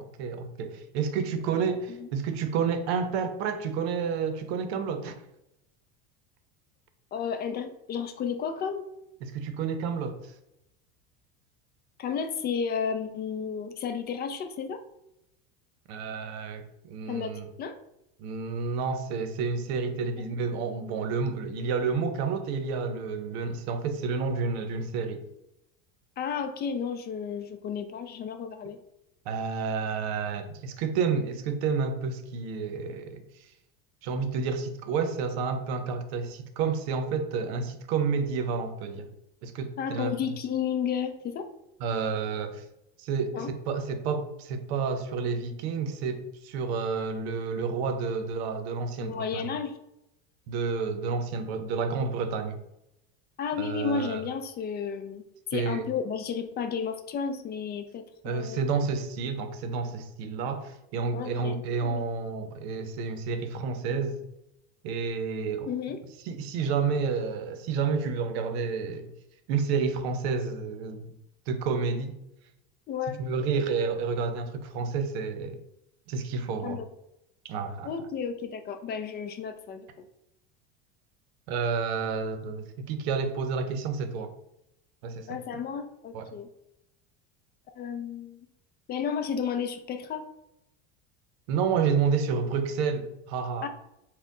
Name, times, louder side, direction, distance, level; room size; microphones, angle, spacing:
voice 1, 0.0-5.2 9.2-10.3 15.9-17.5 18.2-25.3 29.3-33.2 34.0-39.1 39.4-40.1 41.8-42.6 43.0-49.5 50.5-52.6 53.6-54.2 55.5-55.9 58.2-64.2 64.8-65.7 66.3-69.1 69.5-71.2 71.5-72.2 73.2-75.6 76.1-76.8 77.4-77.9 81.5-84.3 85.0-85.4 86.1-86.3 91.5-93.7, right 5 dB, 80° right, 0.6 m, -30 dB
voice 2, 7.1-8.8 12.0-14.8 17.1-17.8 26.2-28.8 39.8-41.5 43.3-43.5 49.0-49.8 53.4-55.2 55.5-58.7 61.1-62.0 65.7-66.0 72.9-73.2 76.6-76.9 77.8-80.0 85.3-86.5 87.7-88.4 88.9-90.3 93.6-93.7, left 7 dB, 30° left, 0.4 m, -32 dB
4.1 x 2.2 x 3.8 m
supercardioid pair, 115°, 31 cm